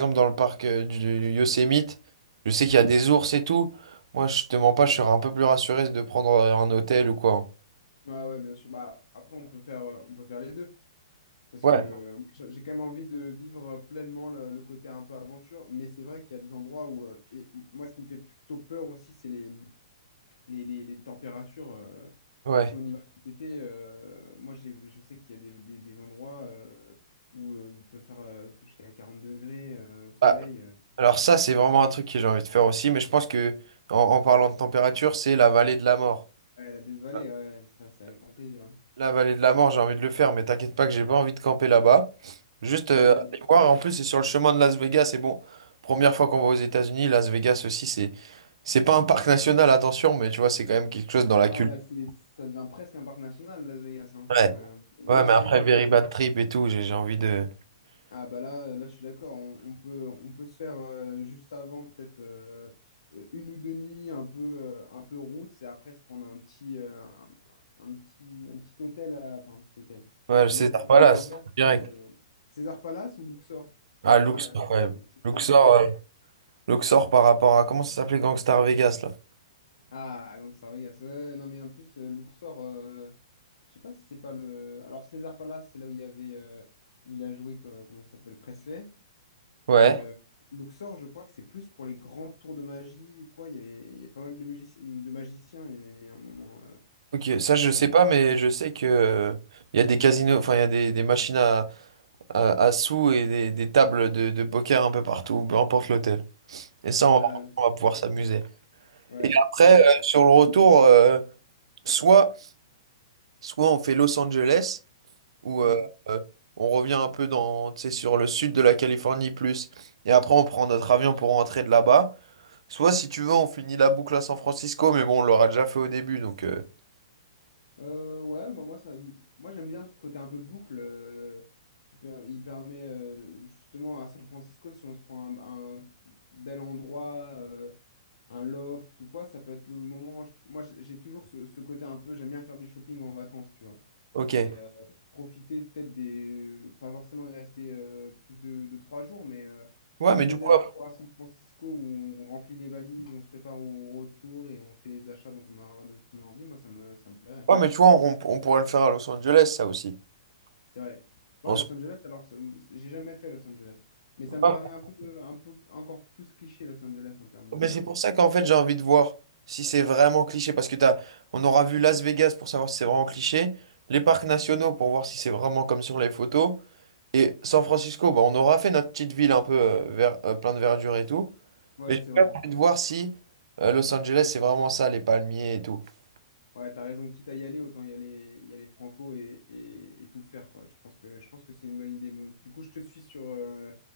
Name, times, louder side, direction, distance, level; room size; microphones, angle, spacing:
voice 1, 0.0-1.9 2.5-3.7 4.1-7.5 11.6-11.8 22.5-22.7 30.2-30.4 31.0-33.5 33.9-36.2 39.0-42.3 42.6-43.2 43.5-45.4 45.8-48.1 48.7-51.7 54.3-54.6 55.1-57.5 70.3-71.2 71.6-71.8 74.0-74.9 75.2-75.9 76.7-79.1 89.7-90.0 97.1-99.4 99.7-101.7 102.3-106.2 106.5-107.2 107.6-108.4 109.2-111.2 111.9-112.3 113.4-114.8 115.4-116.2 116.6-119.7 120.1-122.1 122.7-126.6 144.1-144.5 150.0-150.6 157.5-159.9 161.5-161.6 164.4-164.5 167.5-169.1 169.5-173.5 173.9-176.5 177.1-181.3 181.9-183.1 183.6-185.8, right 6 dB, 80° right, 0.3 m, -21 dB
voice 2, 8.0-10.7 11.5-18.2 18.5-19.7 20.5-22.1 22.7-23.0 23.2-27.0 27.3-30.7 36.6-38.8 42.9-43.3 51.5-56.0 58.1-62.7 63.1-67.3 67.8-70.1 70.5-72.1 72.5-73.7 74.2-74.6 74.9-75.0 75.3-75.7 79.9-83.1 83.7-86.7 87.1-88.9 89.7-90.2 90.5-96.8 97.7-97.8 107.0-107.5 109.1-109.8 115.5-115.9 127.8-131.5 132.0-137.7 138.3-143.8 144.3-144.9 145.1-149.7 150.1-157.5 160.7-161.0 161.4-163.8 164.2-167.9 181.8-182.3 186.5-193.7, left 4 dB, 85° left, 0.6 m, -40 dB
3.3 x 2.2 x 2.3 m
hypercardioid pair, 175°, 3 cm